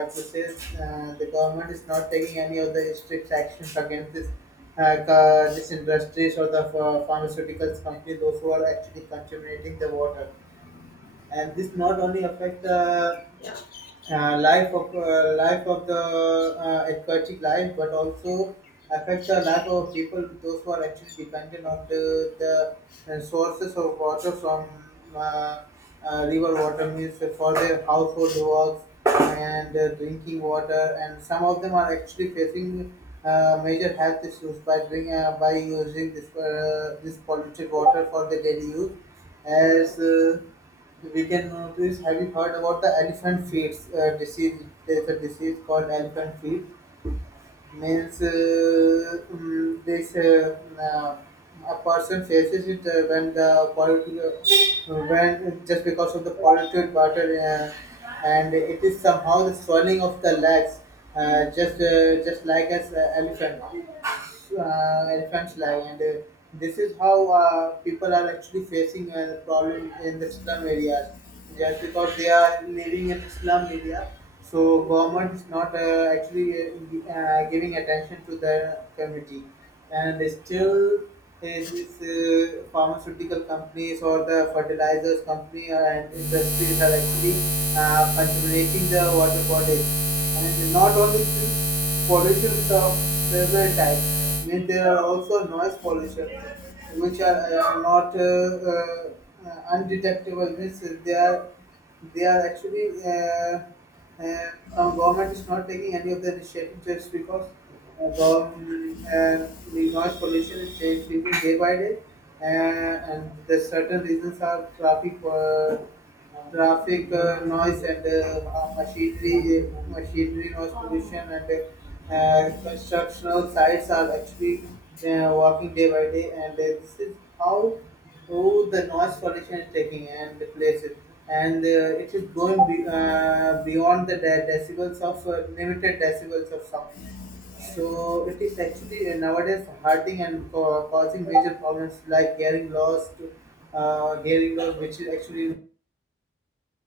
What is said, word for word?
which is uh, the government is not taking any of the strict actions against this uh, ca- this industries or the ph- pharmaceuticals company, those who are actually contaminating the water. And this not only affect the uh, life of uh, life of the uh, aquatic life, but also affect the life of people, those who are actually dependent on the, the uh, sources of water from uh, uh, river water, means for their household works and uh, drinking water, and some of them are actually facing uh, major health issues by doing uh, by using this uh, this polluted water for their daily use. As uh, we can notice, have you heard about the elephant feet uh, disease? There's a disease called elephant feet. Means uh, um, this uh, uh, a person faces it uh, when the polluted uh, when just because of the polluted water, uh, and it is somehow the swelling of the legs, uh, just uh, just like as uh, elephant uh, elephant's leg, and uh, this is how uh, people are actually facing a problem in the slum areas, just because they are living in slum area. So government is not uh, actually uh, gi- uh, giving attention to the community, and still is this uh, pharmaceutical companies or the fertilizers company and industries are actually uh, contaminating the water bodies. And not only this, pollution is of several types. I mean, there are also noise pollution, which are uh, not uh, uh, uh, undetectable. Means they are they are actually uh, uh, our government is not taking any of the initiative just because uh, government, uh, the noise pollution is changing day by day, uh, and the certain reasons are traffic. Uh, traffic uh, noise and uh, uh, machinery machinery noise pollution, and uh, constructional sites are actually uh, working day by day, and uh, this is how how the noise pollution is taking and places, and uh, it is going be, uh, beyond the de- decibels of uh, limited decibels of sound. So it is actually uh, nowadays hurting and ca- causing major problems like hearing loss, to, uh, hearing loss, which is actually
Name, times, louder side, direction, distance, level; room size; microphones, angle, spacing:
voice 1, 0.0-4.2 4.8-8.8 9.1-10.3 11.3-13.2 14.1-18.5 18.9-20.9 21.2-22.7 23.1-24.8 25.1-25.6 26.0-28.7 29.0-32.9 33.2-38.9 39.4-40.4 41.0-46.6 47.0-47.1 47.7-51.2 51.6-60.7 61.1-66.2 66.5-71.0 71.6-74.0 74.5-79.4 79.9-81.0 81.4-87.4 87.7-89.8 90.3-91.5 92.1-93.0 93.3-94.0 94.4-99.1 99.4-101.4 102.1-103.6 104.2-107.4 108.0-112.0 112.4-115.9 116.3-121.6 122.1-124.6 125.0-127.1 127.4-127.7 128.3-130.8 131.3-136.8 137.6-143.3 143.7-145.5, right 2 dB, 15° right, 0.4 m, -23 dB
voice 2, 13.4-14.1 70.3-70.6 71.5-71.6 81.6-81.7 95.9-96.1 96.8-97.0 104.7-104.8 108.9-109.2 118.7-118.9 137.0-137.8 138.1-138.2 138.8-138.9, left 3 dB, 50° left, 0.4 m, -41 dB
Buzz, 86.1-94.5, equal, 10° left, 1.1 m, -24 dB
3.6 x 2.9 x 2.2 m
head